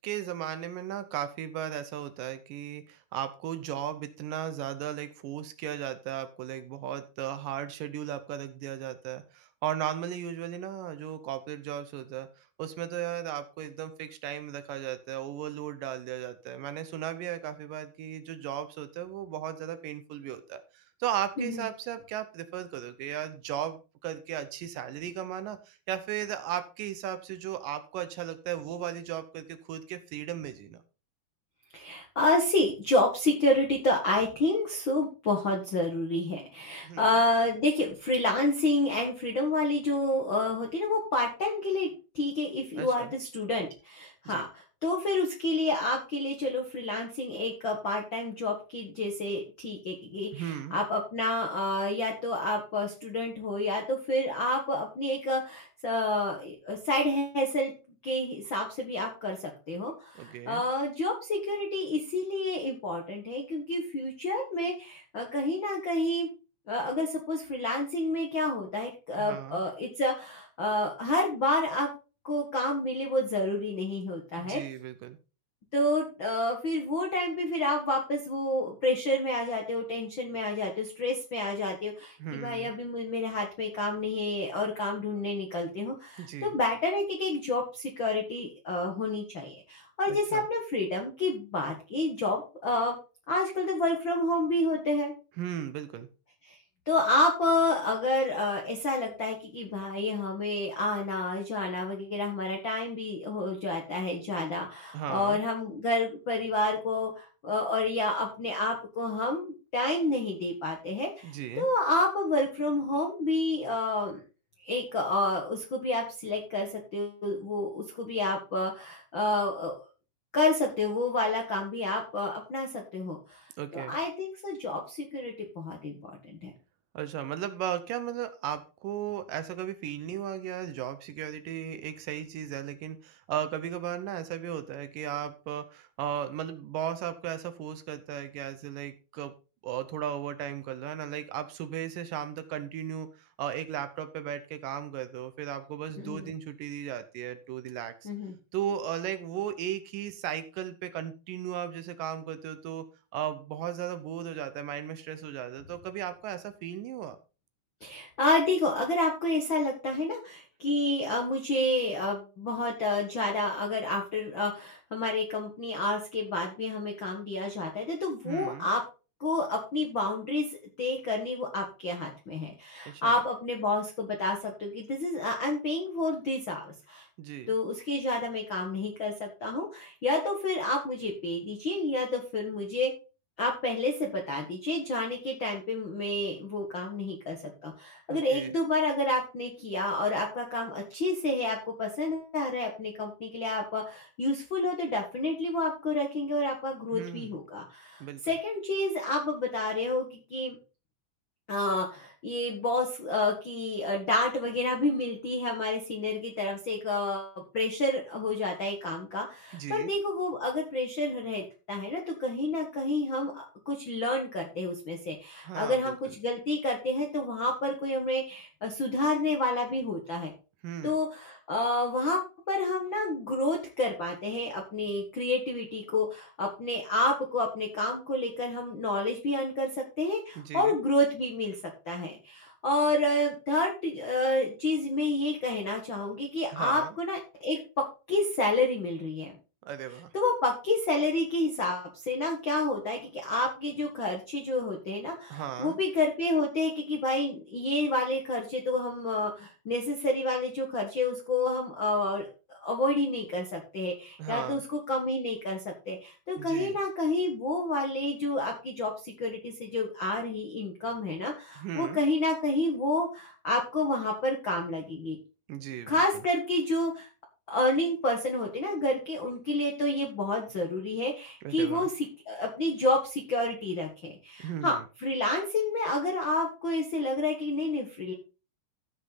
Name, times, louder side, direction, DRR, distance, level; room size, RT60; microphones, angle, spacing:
voice 1, 0.0-12.3 12.6-30.8 36.8-37.0 42.8-43.1 44.3-44.5 50.3-50.8 60.2-60.6 69.2-69.6 74.4-75.2 82.2-82.7 86.2-86.6 90.1-90.5 95.4-96.1 104.9-105.4 111.2-111.7 123.6-124.0 126.9-139.3 139.6-148.1 148.5-152.9 153.1-157.2 168.2-168.7 172.9-173.1 177.2-177.5 188.1-188.5 196.9-197.4 198.0-198.3 209.5-209.9 215.4-215.9 220.6-220.9 230.4-230.8 236.5-237.0 239.7-240.1 245.3-245.8 254.2-254.6 256.4-256.8 261.6-262.0 265.5-266.0 271.4-271.9 274.4-274.8, right 11 dB, 75° right, 11 dB, 2.0 m, -36 dB
voice 2, 31.7-41.9 42.1-57.7 58.0-59.4 59.7-66.3 66.7-71.9 72.2-74.6 75.7-92.9 93.3-95.1 96.5-96.6 96.9-114.2 114.6-119.8 120.3-123.4 123.7-126.5 146.0-146.3 148.0-148.3 157.8-168.8 169.2-170.5 170.8-177.1 177.5-182.9 183.4-200.5 201.5-220.3 220.8-222.2 222.5-231.6 231.9-239.3 240.1-252.3 252.6-265.2 265.9-267.1 267.5-274.7 275.0-278.1, left 2 dB, 70° left, 2 dB, 1.1 m, -29 dB
15.5 x 5.5 x 3.9 m, 0.32 s
omnidirectional pair, 4.9 m